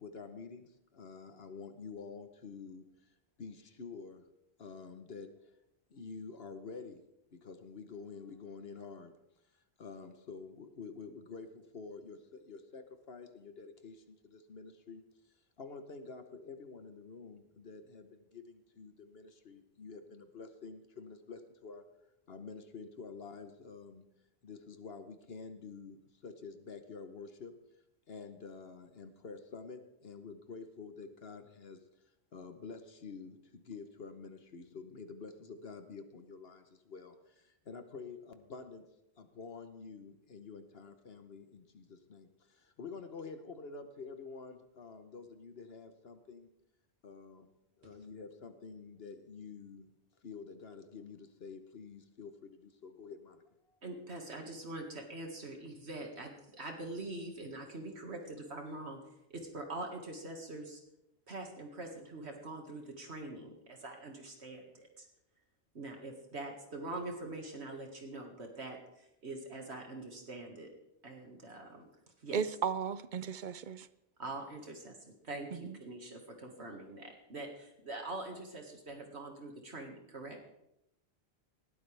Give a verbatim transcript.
with our meetings. Uh, I want you all to be sure um, that you are ready, because when we go in, we're going in hard. Um, so we, we, we're grateful for your, your sacrifice and your dedication to this ministry. I want to thank God for everyone in the room that have been giving to the ministry. You have been a blessing, a tremendous blessing to our, our ministry and to our lives. Um, this is why we can do such as backyard worship and uh, and prayer summit, and we're grateful that God has uh, blessed you to give to our ministry. So may the blessings of God be upon your lives as well. And I pray abundance upon you and your entire family in Jesus' name. We're going to go ahead and open it up to everyone. Um, those of you that have something, uh, uh, you have something that you feel that God has given you to say, please feel free to do so. Go ahead, Monica. And Pastor, I just wanted to answer Yvette. I, I believe, and I can be corrected if I'm wrong, it's for all intercessors, past and present, who have gone through the training, as I understand it. Now, if that's the wrong information, I'll let you know, but that is as I understand it. And um, yes. It's all intercessors. All intercessors. Thank you, Kanisha, for confirming that. That, that all intercessors that have gone through the training, correct?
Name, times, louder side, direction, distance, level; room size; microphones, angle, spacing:
voice 1, 0.0-2.8 3.4-4.2 4.6-5.3 5.9-7.0 7.3-9.1 9.8-15.0 15.6-21.8 22.3-24.0 24.4-27.5 28.1-31.8 32.3-38.9 39.2-42.3 42.6-46.5 47.0-47.5 47.8-49.9 50.2-53.4, left 4 dB, 65° left, 1.3 m, -48 dB
voice 2, 53.8-59.0 59.3-60.8 61.3-65.1 65.7-70.7 71.0-71.9 72.2-72.4 74.2-75.0 75.2-80.4, right 2 dB, 80° right, 2.2 m, -44 dB
voice 3, 72.3-73.9 75.5-75.8, right 7 dB, 55° right, 0.7 m, -35 dB
19.5 x 14.0 x 3.4 m
omnidirectional pair, 1.1 m